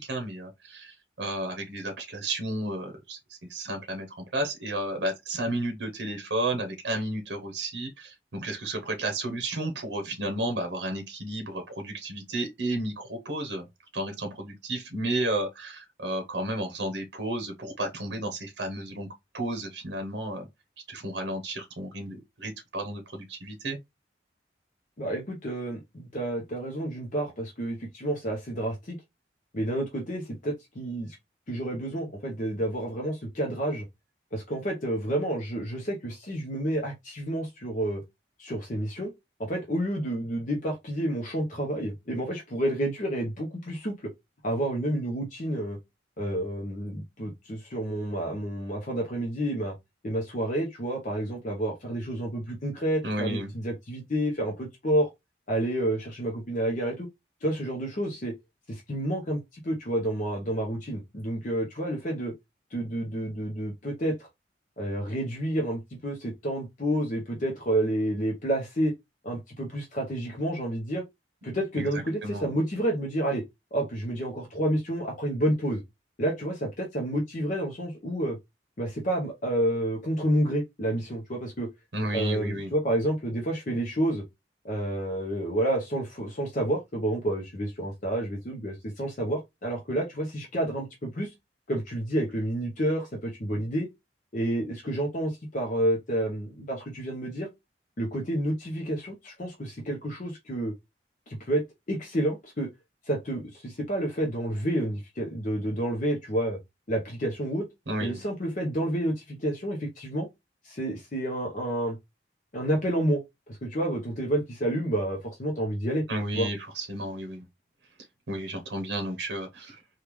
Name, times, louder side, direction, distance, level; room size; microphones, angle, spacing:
voice 1, 0.0-4.1 4.3-13.7 13.9-19.1 19.3-20.5 20.9-23.8 53.0-53.5 71.8-71.9 72.2-72.5 81.9-82.7 107.9-108.2 116.1-117.4 118.3-119.8, right 1 dB, 65° right, 0.8 m, -32 dB
voice 2, 25.0-29.0 29.5-31.2 31.5-33.9 34.3-38.0 38.4-39.1 39.4-44.1 44.4-45.8 46.2-49.7 50.0-55.1 55.5-57.1 57.4-58.3 58.7-62.3 62.7-64.3 64.8-68.9 69.2-71.0 71.4-73.4 73.7-75.8 76.2-78.4 78.8-81.7 82.1-84.2 84.6-91.3 91.7-93.9 94.3-97.5 98.0-100.7 101.3-102.7 103.0-106.6 106.9-107.7 108.0-110.3 110.6-112.0 112.5-113.2 113.6-116.0 116.3-116.5, right 1 dB, 45° left, 0.7 m, -29 dB
3.3 x 2.3 x 3.0 m
head